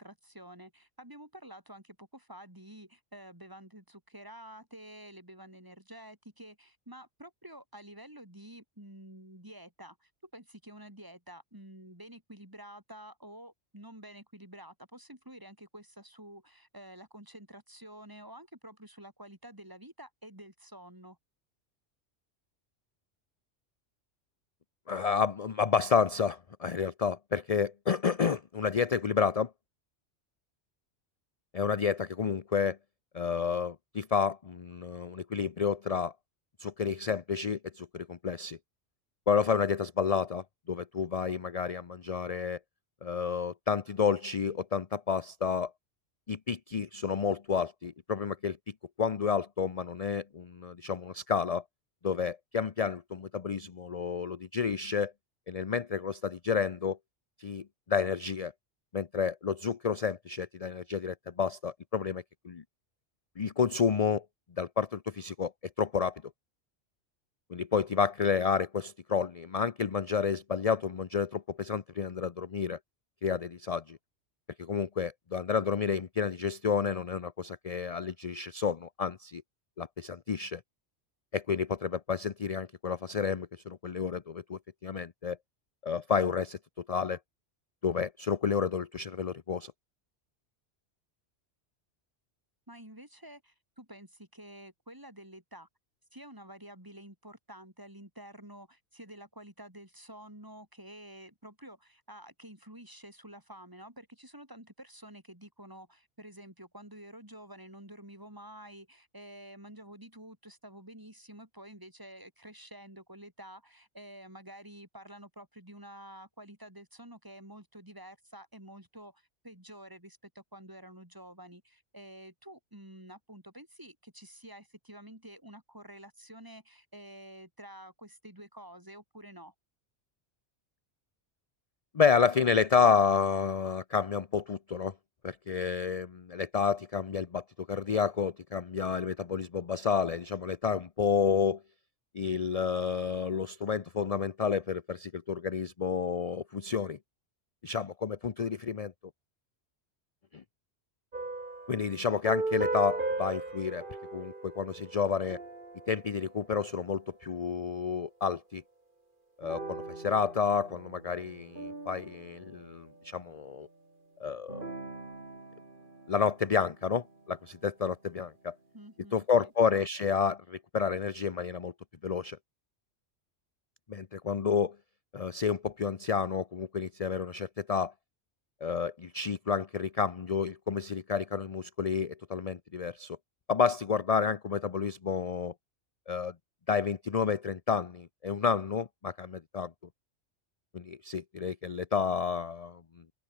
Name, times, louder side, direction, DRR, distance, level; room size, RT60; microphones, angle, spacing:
voice 1, 0.0-21.2 92.7-95.7 96.1-129.5 168.7-169.5, right 1 dB, 20° right, 4.3 m, -49 dB
voice 2, 24.9-29.5 31.5-32.8 33.1-36.1 36.6-38.6 39.3-42.6 43.0-45.7 46.3-48.6 49.0-51.6 52.0-55.1 55.5-57.0 57.4-58.5 58.9-62.6 63.4-64.2 64.6-65.5 65.8-66.2 67.5-72.8 73.2-74.0 74.6-79.4 79.8-80.6 81.3-85.4 85.8-86.6 86.9-87.2 87.8-89.7 131.9-134.9 135.2-141.6 142.1-147.0 147.6-148.9 150.3-150.4 151.7-153.8 154.1-155.4 155.9-158.6 159.4-163.7 164.2-164.6 166.1-168.6 169.1-171.7 172.0-172.4 173.9-174.8 175.1-177.9 178.6-183.2 183.5-185.5 186.1-186.3 186.7-189.7 190.7-192.8, left 6 dB, 40° left, 0.7 m, -30 dB
sound 1, 151.1-157.1 159.4-163.2 164.5-167.2, right 3 dB, 50° right, 2.9 m, -39 dB
open air
omnidirectional pair, 1.1 m